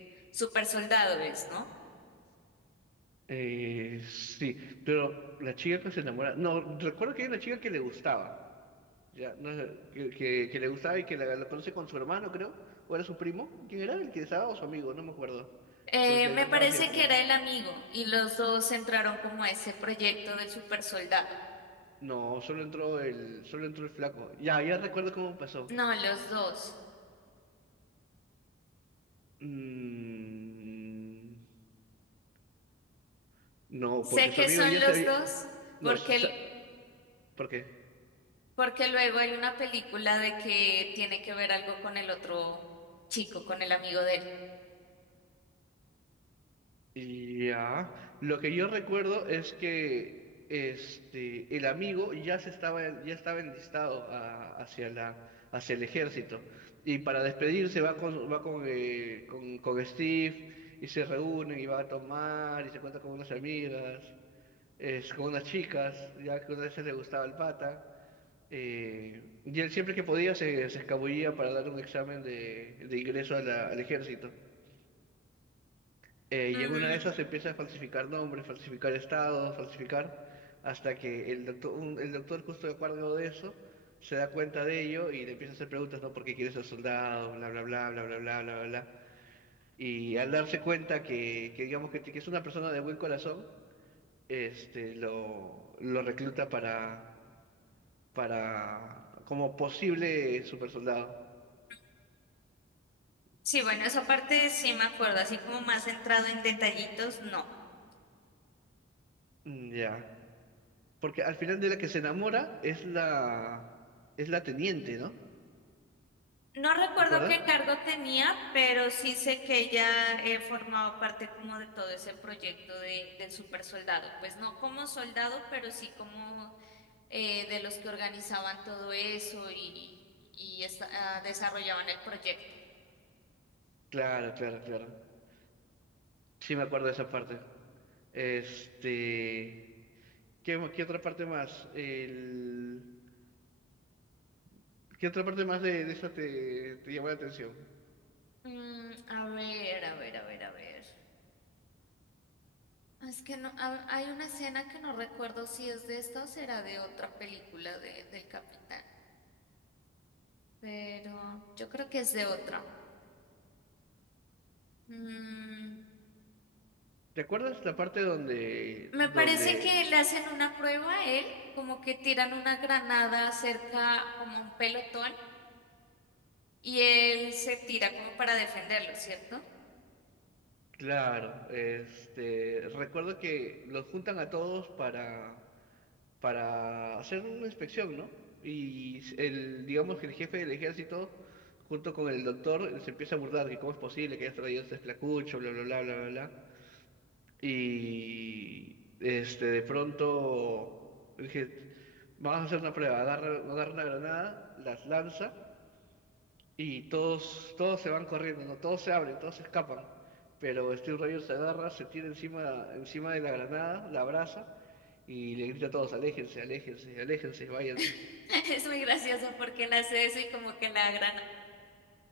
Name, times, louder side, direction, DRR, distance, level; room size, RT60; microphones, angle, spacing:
voice 1, 0.3-1.7 15.9-21.3 25.7-26.7 34.2-35.3 35.8-36.3 38.6-42.6 43.1-44.2 76.5-77.0 103.4-107.4 116.5-126.5 127.1-129.9 130.4-132.3 148.4-150.8 153.0-158.2 158.7-158.8 160.6-162.6 164.9-165.8 168.9-171.3 171.6-175.2 176.6-179.4 217.8-218.0 218.3-221.2, left 3 dB, 55° left, 7 dB, 1.7 m, -31 dB
voice 2, 3.3-8.3 9.1-12.5 12.9-15.5 16.1-17.1 22.0-25.7 29.4-31.4 33.7-35.1 35.8-36.3 37.4-37.7 47.0-50.1 50.5-55.1 55.5-64.1 64.8-67.8 68.5-74.3 76.3-80.1 80.4-83.5 84.0-88.8 89.2-89.4 89.8-93.4 94.3-97.0 98.1-101.1 109.4-110.1 111.0-113.7 114.2-115.1 117.1-117.3 133.9-134.9 136.4-137.4 138.1-139.6 140.4-142.8 145.0-147.6 167.2-169.7 180.8-185.4 186.2-188.1 188.4-191.1 191.3-196.3 196.6-196.8 197.4-198.7 199.0-200.7 201.2-201.5 201.8-201.9 202.2-205.3 206.6-209.9 210.4-214.4 215.1-217.8, right 3 dB, 45° right, 10 dB, 0.8 m, -35 dB
24.0 x 22.5 x 7.3 m, 2.1 s
head